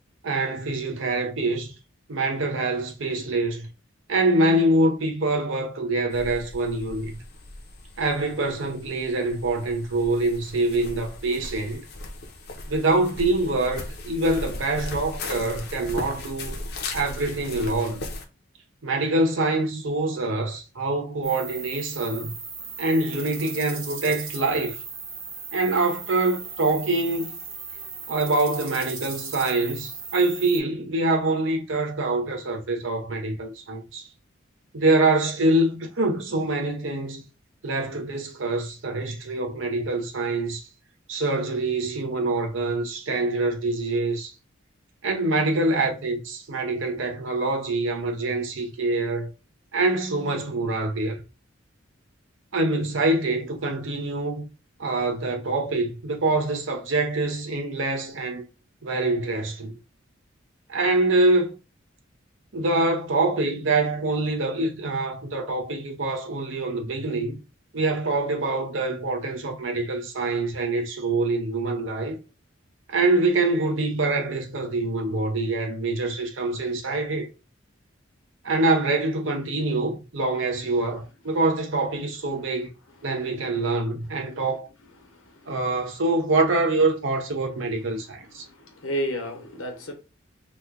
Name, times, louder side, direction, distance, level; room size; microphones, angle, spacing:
voice 1, 0.2-1.7 2.1-3.7 4.1-7.2 8.0-11.8 12.7-16.6 16.9-18.0 18.8-22.4 22.8-24.8 25.5-27.3 28.1-34.1 34.7-37.2 37.6-40.7 41.1-44.3 45.0-49.3 49.7-51.2 52.5-54.5 54.8-58.4 58.8-59.8 60.7-61.6 62.5-67.4 67.7-72.2 72.9-77.3 78.4-82.7 83.0-84.7 85.5-88.5, right 2 dB, 70° right, 0.7 m, -25 dB
sound 1, 6.1-18.3, left 2 dB, 50° left, 0.6 m, -37 dB
sound 2, 21.2-30.6, right 5 dB, 90° right, 1.1 m, -37 dB
voice 2, 85.0-85.6 88.4-89.9, right 1 dB, 90° left, 1.0 m, -32 dB
3.1 x 2.2 x 3.6 m
head